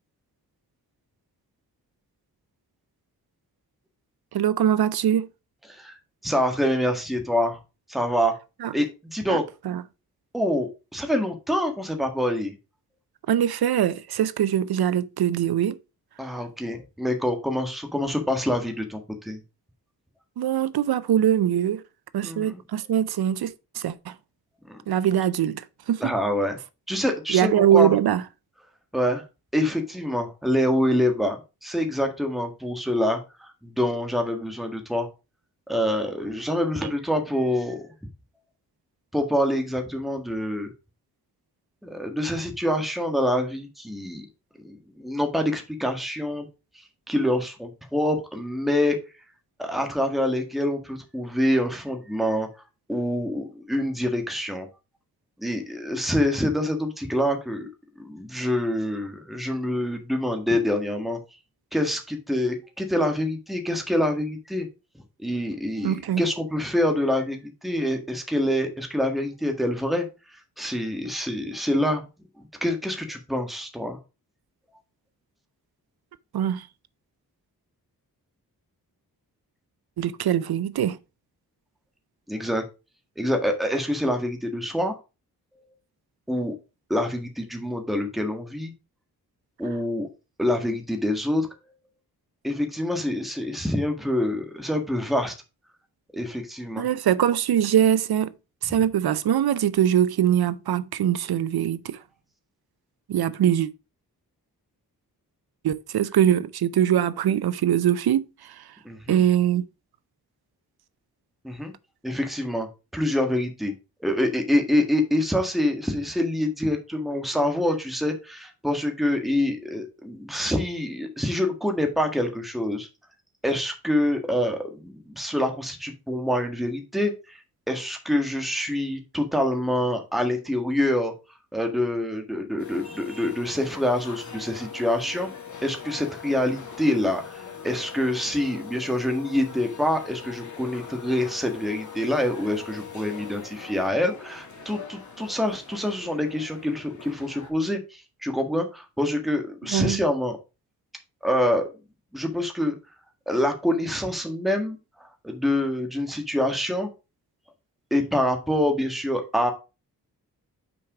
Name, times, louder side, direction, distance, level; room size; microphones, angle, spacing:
voice 1, 4.3-5.3 8.6-8.7 9.3-9.4 9.6-9.8 13.3-15.8 20.4-21.8 22.1-24.1 24.9-26.1 27.3-28.2 36.8-36.9 65.8-66.2 76.3-76.7 80.0-81.0 96.8-98.3 98.6-102.0 103.1-103.7 105.6-108.6 109.1-109.6 149.7-150.0, right 10 dB, 80° right, 0.6 m, -22 dB
voice 2, 6.2-7.6 7.9-8.3 8.7-9.4 10.3-12.5 16.2-19.4 22.2-22.6 24.7-24.8 26.0-26.6 26.9-27.9 28.9-29.2 29.5-35.1 35.7-37.9 39.1-40.7 41.8-44.2 44.6-46.5 47.1-49.0 49.6-52.5 52.9-54.7 55.4-57.7 58.0-61.2 61.7-64.7 65.2-70.1 70.6-72.0 72.4-74.0 82.3-82.6 83.2-84.9 86.3-86.5 86.9-88.7 89.6-90.1 90.4-91.5 92.4-95.3 96.1-96.8 108.8-109.2 111.4-111.7 112.0-112.7 112.9-113.7 114.0-122.9 123.4-127.4 127.7-131.1 131.5-135.3 135.6-150.4 151.2-151.6 152.1-152.7 153.3-156.9 157.9-159.5, left 1 dB, ahead, 1.6 m, -26 dB
sound 1, 132.6-147.5, left 6 dB, 50° left, 1.9 m, -41 dB
6.1 x 4.6 x 4.9 m
cardioid pair, 70°, 37 cm